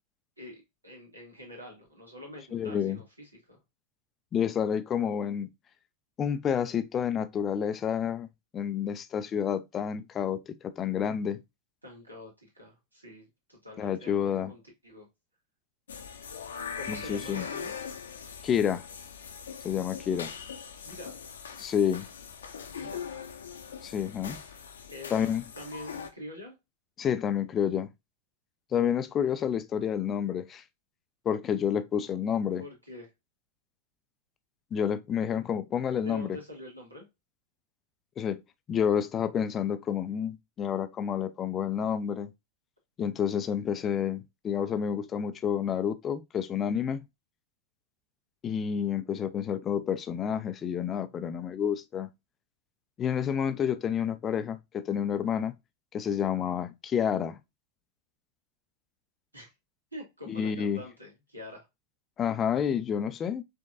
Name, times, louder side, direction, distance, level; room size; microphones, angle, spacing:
voice 1, 0.4-3.6 11.8-15.1 16.7-17.7 20.8-21.2 22.6-23.1 24.9-26.5 32.6-33.1 35.9-37.1 59.3-59.5 59.9-61.6, left 1 dB, 85° right, 2.2 m, -45 dB
voice 2, 2.5-3.0 4.3-5.5 6.2-8.3 8.5-11.4 13.8-14.5 16.9-17.5 18.4-18.8 19.6-20.3 21.6-22.1 23.8-24.4 25.1-25.4 27.0-27.9 28.7-30.6 31.3-32.6 34.7-36.4 38.2-38.4 38.7-42.3 43.0-47.0 48.4-52.1 53.0-55.5 55.9-57.4 60.3-60.8 62.2-63.4, left 8 dB, 25° left, 0.5 m, -29 dB
sound 1, 15.9-26.1, left 7 dB, 65° left, 0.8 m, -41 dB
5.1 x 3.6 x 2.4 m
figure-of-eight pair, 90°, 0 cm